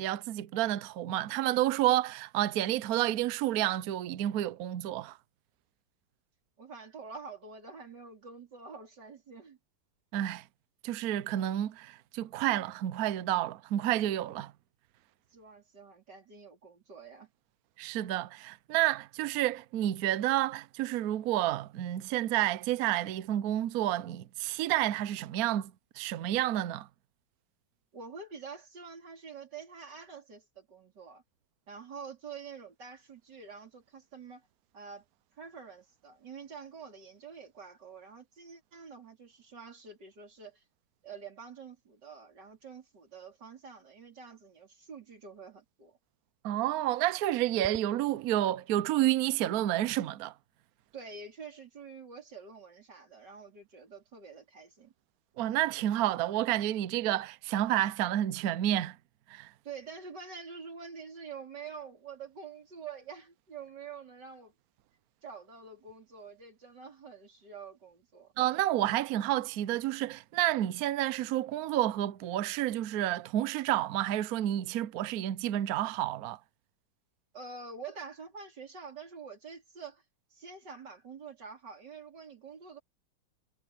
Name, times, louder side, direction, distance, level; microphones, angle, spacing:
voice 1, 0.0-5.2 10.1-10.4 10.8-14.5 17.8-26.9 46.4-50.3 55.4-59.0 59.3-59.5 68.4-76.4, right 13 dB, 70° right, 0.8 m, -30 dB
voice 2, 6.6-9.6 15.3-17.3 27.9-31.2 31.7-34.5 34.7-35.0 35.4-40.6 41.0-46.0 50.9-54.9 59.6-64.5 65.2-68.3 77.3-80.0 80.3-82.8, right 5 dB, 55° right, 4.4 m, -47 dB
Crackle, 47.5-48.7 50.3-50.8, equal, ahead, 6.1 m, -54 dB
omnidirectional pair, 2.2 m